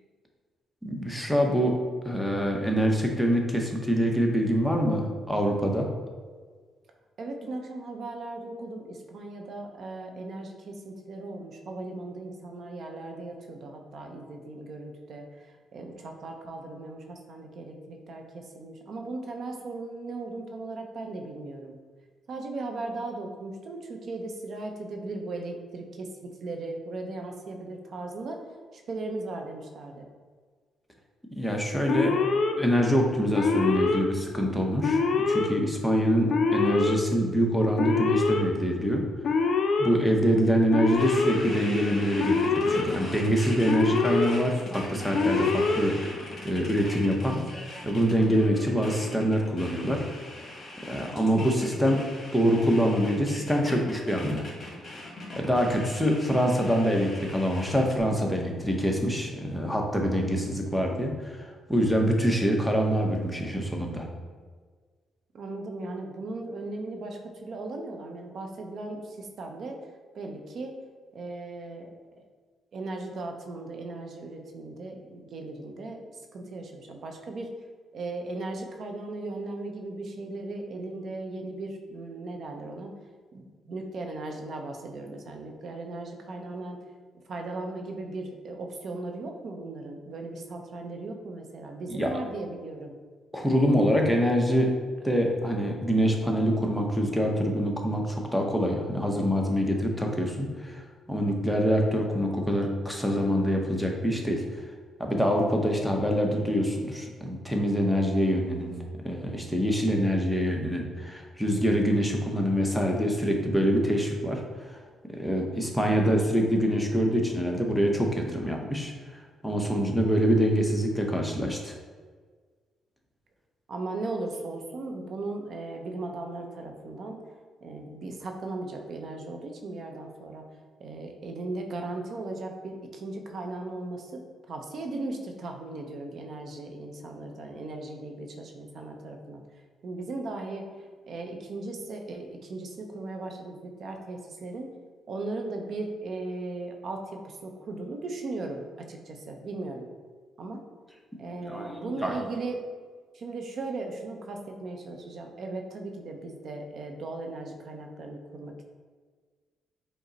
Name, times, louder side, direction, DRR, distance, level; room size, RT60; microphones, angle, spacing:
voice 1, 0.8-1.8 2.0-5.9 31.3-32.2 32.6-39.0 39.8-47.4 47.8-50.1 50.9-52.0 52.3-54.5 55.4-64.1 91.9-92.1 93.3-94.7 95.0-100.8 101.1-104.4 105.0-108.8 109.0-114.8 115.2-118.9 119.4-121.8 151.5-152.2, equal, ahead, 0 dB, 0.7 m, -25 dB
voice 2, 7.2-21.8 22.3-28.4 28.7-30.1 65.3-70.8 71.1-71.9 72.2-72.3 72.7-77.5 77.9-82.9 83.3-86.8 87.3-92.9 123.7-130.5 130.8-134.2 134.5-139.4 139.8-144.7 145.1-149.9 150.4-150.6 151.2-152.6 153.1-158.6, right 2 dB, 60° right, 3 dB, 0.5 m, -37 dB
Alarm, 31.9-32.5 33.3-34.0 34.8-35.5 36.3-36.9 37.8-38.4 39.2-39.9 40.7-41.4 42.2-42.8 43.7-44.3 45.1-45.8, left 4 dB, 60° left, 0.4 m, -24 dB
sound 1, 41.0-58.0, left 1 dB, 40° left, 1.2 m, -40 dB
5.0 x 2.0 x 3.9 m, 1.5 s
cardioid pair, 90°, 0 cm